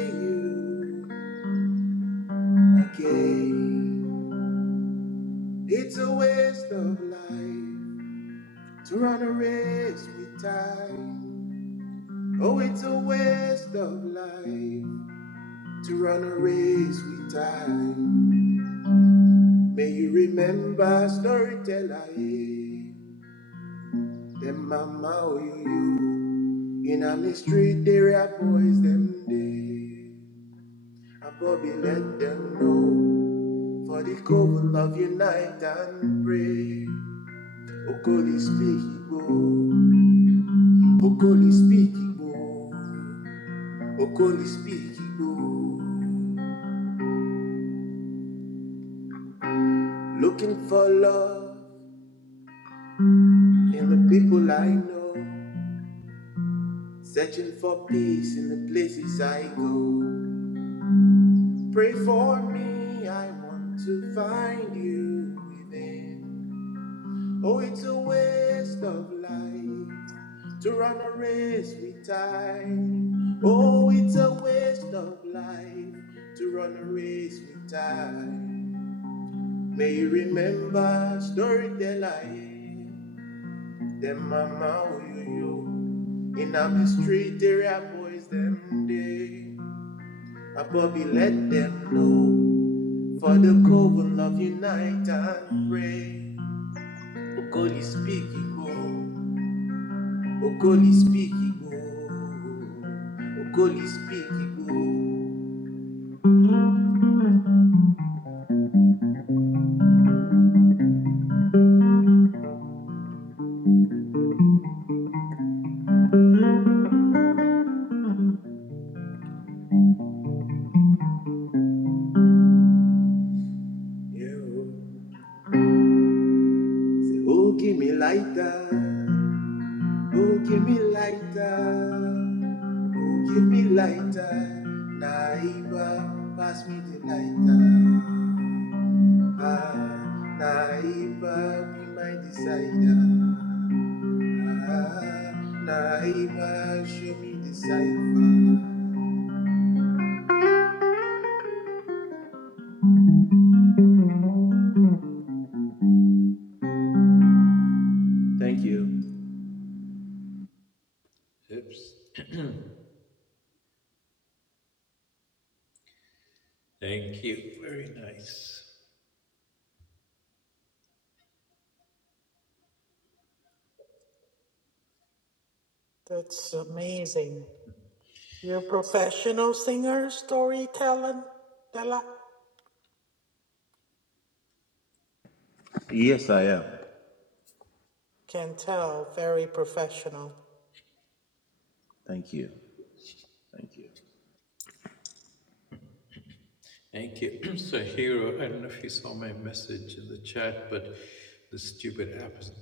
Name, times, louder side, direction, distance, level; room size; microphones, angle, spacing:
voice 1, 0.0-160.5 185.7-186.8 192.1-192.5 193.5-193.9 194.8-194.9, left 2 dB, 50° left, 0.9 m, -23 dB
voice 2, 161.5-162.6 166.8-168.6 178.1-178.6 192.8-193.1 195.7-195.8 196.1-196.2 196.6-202.5, left 1 dB, 80° left, 3.5 m, -36 dB
voice 3, 176.1-177.5 178.4-181.2 181.7-182.0 188.3-190.3, right 2 dB, 25° right, 1.1 m, -29 dB
27.0 x 21.0 x 9.6 m
head